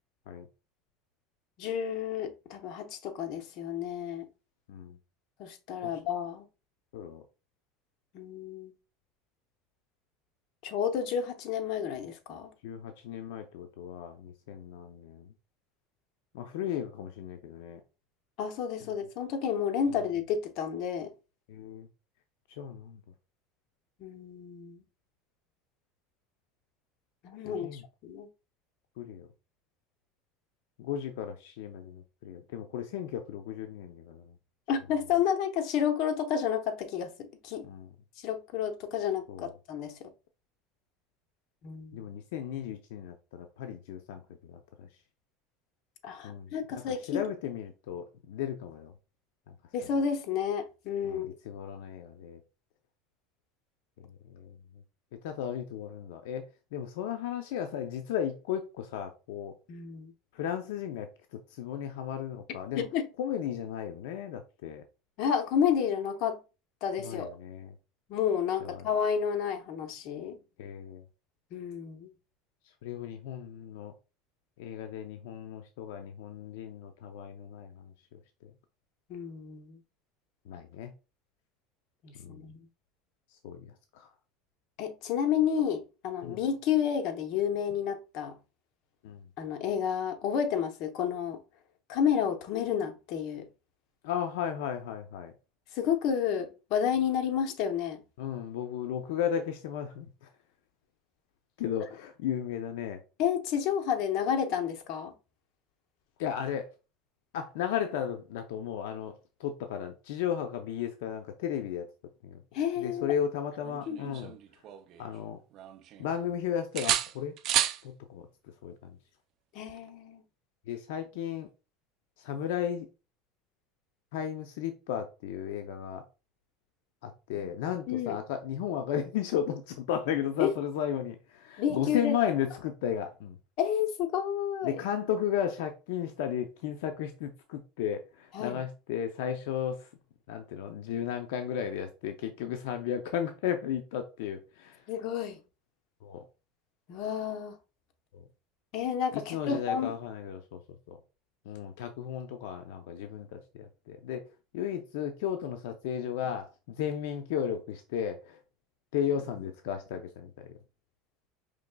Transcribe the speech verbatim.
はい。じゅう、多分はちとかですよね。うん。そしたらそしば、たら、うん、ちょうどじゅうはちねんまえぐらいですか？じゅうはちねんまえってことは、にせん何年。まあ、古い映画かもしれないけどね。あ、そうです、そうです。その時にもうレンタルで出てたんで、えー、じゃあなんだろうん、何う。なんでしょえうね。ー、クリア。ごじからしちじまでのクリア。でもこれせんきゅうひゃくろくじゅうにねんの映画だな。違うそんななんか白黒とかじゃなかった気がする。き、な。うん。白黒とかじゃなかそったんですよ。うう。でん、もにせんにじゅういちねんだったらパリじゅうさん区があったらしい。うあ、なんん。かなんか調最近べてみると出るかもよ。なんかその、出そうですね。ううん、いん。つ頃の映画で。えーえ、ただ歩いて終わるんだ。え、でもその話がさ、実は一個一個さ、こう、うん。フランス人が聞くとツボにはまるのか。でもコメディじゃないよね。だって。あ、コメディじゃなかったですないよよ。ね。もうなんかたじゃあ、わいのない話。えーうん。それを日本の映画で日本の人が日本人のたわいのない話をして、うん。ないね。ですね。うん、そういうやつか。え、ちなみに、あの、うん、B 級映画で有名になった、うん。あの、映画、覚えてます？この、カメラを止めるなっていう。あ、はいはいはいはい。すごく話題になりましたよね。うん、僕、録画だけしてますけど、有名だね。え、地上波で流れたんですか？いや、あれ、あ、流れたんだと思う。あの、撮ったから、地上波か ビーエス かなんかテレビでやってた時が。へで、それえ、をたまたま、うん、あの、番組表やってたら、あこれ、撮っとこうっつって、そういう感じ。へえ、で、最近、サムライタイムスリッパーっていう映画があって、なんとさ、うん。赤日本アカデミー賞取っちゃったんだけどさ、え、それ最後に。B 級5000です。万円で作った映画。うん。えー、すごで、い。監督が借金したり、金策して作って流はい。して、最初す、なんていうの、十何巻ぐらいでやって、結局さんびゃっかんぐらいまでいったっていう。すごい。そうわそー。えー、なんうか脚いつの時代かわ本。かんないけど、そうそうそう。うん、脚本とかなんか自分たちでやって。で、唯一京都の撮影所が全面協力して、低予算で使わせてあげたみたいよ。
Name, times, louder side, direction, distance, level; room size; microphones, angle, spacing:
voice 1, 1.6-4.3 5.4-6.5 8.1-8.7 10.6-12.5 18.4-21.1 24.0-24.8 27.2-28.3 34.7-37.7 38.2-40.1 41.6-42.0 46.0-47.2 49.7-51.4 59.7-60.1 62.7-63.1 65.2-66.4 66.8-67.3 68.1-70.4 71.5-72.1 79.1-79.8 82.0-82.6 84.8-88.4 89.4-91.4 91.9-93.5 95.7-98.0 103.2-105.1 112.5-113.1 113.9-114.2 119.5-120.2 127.4-127.5 127.9-128.2 130.4-130.5 131.6-132.2 133.6-134.8 138.3-138.6 144.9-145.4 146.9-147.6 148.7-150.0, left 8 dB, 55° left, 0.8 m, -31 dB
voice 2, 12.6-15.3 16.3-17.8 21.5-21.9 22.6-23.0 27.4-27.8 29.0-29.3 30.8-34.2 37.6-37.9 39.3-39.5 41.9-44.2 44.5-44.9 46.2-46.5 46.9-48.9 51.0-52.4 54.3-54.5 55.2-56.5 56.7-59.5 60.3-61.1 61.6-62.8 63.2-64.8 67.0-67.7 68.6-68.8 70.6-71.0 72.8-73.9 74.6-77.9 80.5-80.9 82.2-82.4 83.4-83.7 84.0-84.1 86.2-86.4 89.0-89.2 94.0-95.3 98.2-100.1 101.6-103.0 106.2-106.7 107.3-111.9 112.2-112.4 112.8-114.3 115.0-115.4 116.0-117.3 117.8-118.2 118.6-119.0 120.7-121.5 122.2-122.9 124.1-126.0 127.0-133.4 134.6-139.9 140.3-144.8 146.0-146.2 149.1-150.6 150.9-151.0 151.5-154.2 154.5-156.5 156.8-158.4 158.9-160.5, left 9 dB, 85° left, 0.5 m, -34 dB
sound 1, 113.6-115.2 115.5-116.3 116.8-117.8 119.7-119.9, right 11 dB, 50° right, 0.4 m, -32 dB
5.1 x 3.2 x 2.2 m
supercardioid pair, 135°, 0 cm